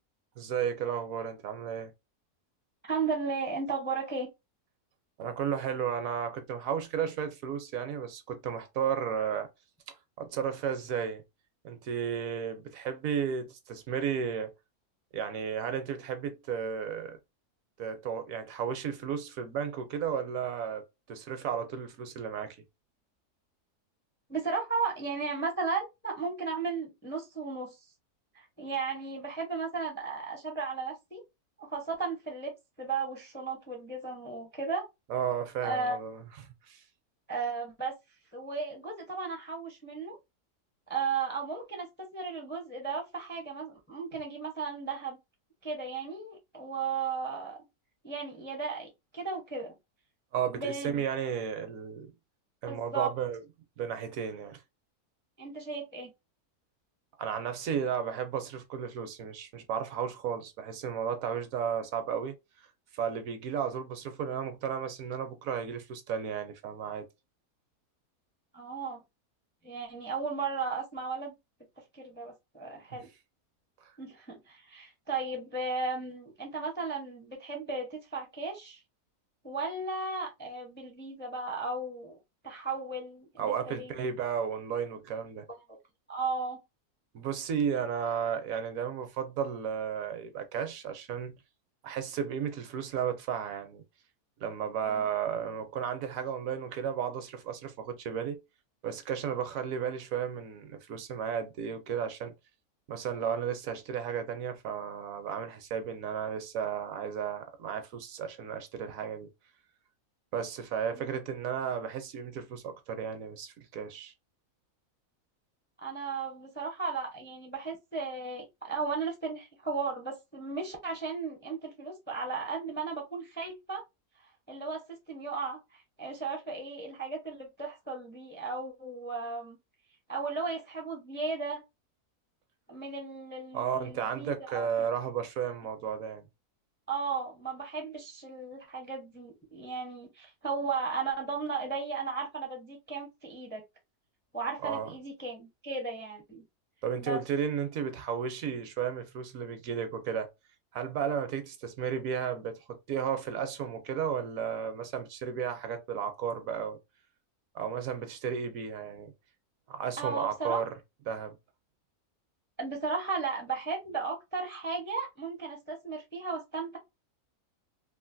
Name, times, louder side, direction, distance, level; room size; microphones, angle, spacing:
voice 1, 0.4-1.9 5.2-9.5 10.2-11.2 11.6-14.5 15.1-17.2 17.8-22.6 35.1-36.8 50.3-52.1 52.6-53.4 53.8-54.6 57.2-62.7 62.9-67.1 73.8-73.9 83.4-85.5 87.1-91.4 91.8-93.8 94.4-98.4 98.8-102.3 102.9-109.3 110.3-114.1 133.5-136.3 144.6-144.9 146.8-150.3 150.7-156.8 157.5-159.1 159.7-160.7 161.1-161.4, right 8 dB, 70° right, 0.9 m, -33 dB
voice 2, 2.9-4.3 24.3-27.8 28.3-31.2 31.6-32.5 32.8-34.9 35.6-36.0 37.3-37.9 38.3-40.2 40.9-41.9 42.1-45.2 45.6-47.6 48.0-48.9 49.1-49.7 50.5-51.0 52.7-53.1 55.4-56.1 68.5-69.0 69.6-71.3 71.9-73.1 74.0-78.8 79.4-82.2 82.4-84.0 85.5-85.6 86.1-86.6 94.9-95.1 110.9-111.2 115.8-123.8 124.5-129.6 130.1-131.6 132.7-134.6 136.9-143.6 144.3-146.4 147.0-147.2 160.0-160.6 162.6-166.8, right 4 dB, 15° left, 0.4 m, -35 dB
3.1 x 2.4 x 2.5 m
omnidirectional pair, 1.6 m